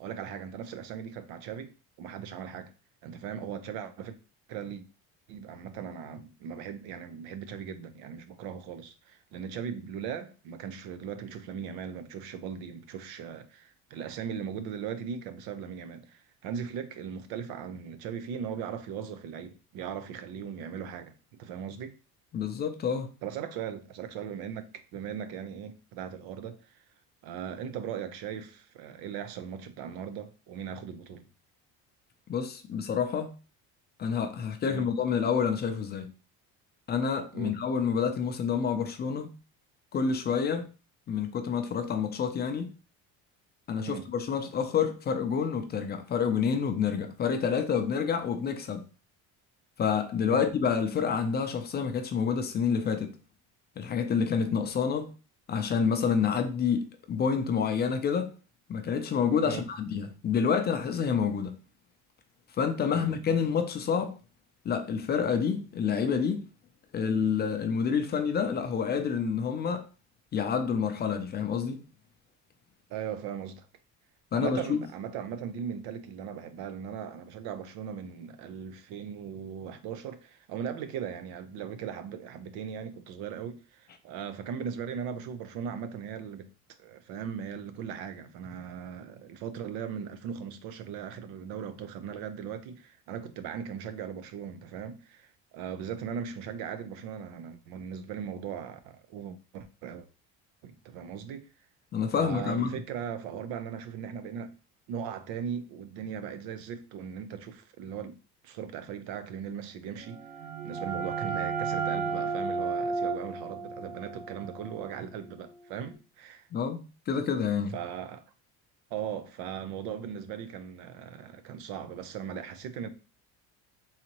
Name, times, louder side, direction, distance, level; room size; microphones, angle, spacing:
voice 1, 0.0-1.7 2.0-2.7 3.0-4.2 4.5-4.8 5.3-22.0 23.2-26.8 27.2-31.3 34.7-34.9 37.3-37.6 43.8-44.1 50.3-50.5 59.4-59.7 62.9-63.1 72.9-73.7 74.3-86.5 86.8-100.1 100.6-101.5 102.2-104.5 104.9-108.2 108.4-110.2 110.6-116.5 117.7-118.2 118.9-122.9, right 8 dB, 75° right, 0.7 m, -38 dB
voice 2, 22.3-23.1 32.3-33.3 34.0-36.1 36.9-39.3 39.9-40.7 41.1-42.7 43.7-48.8 49.8-53.1 53.8-55.1 55.5-58.3 58.7-61.5 62.6-64.1 64.6-66.5 66.9-69.8 70.3-71.8 74.3-74.8 101.9-102.7 116.5-116.8 117.1-117.8, left 6 dB, 30° left, 0.4 m, -28 dB
sound 1, 110.1-115.6, right 5 dB, 55° right, 1.0 m, -33 dB
4.0 x 2.8 x 2.9 m
cardioid pair, 135°, 36 cm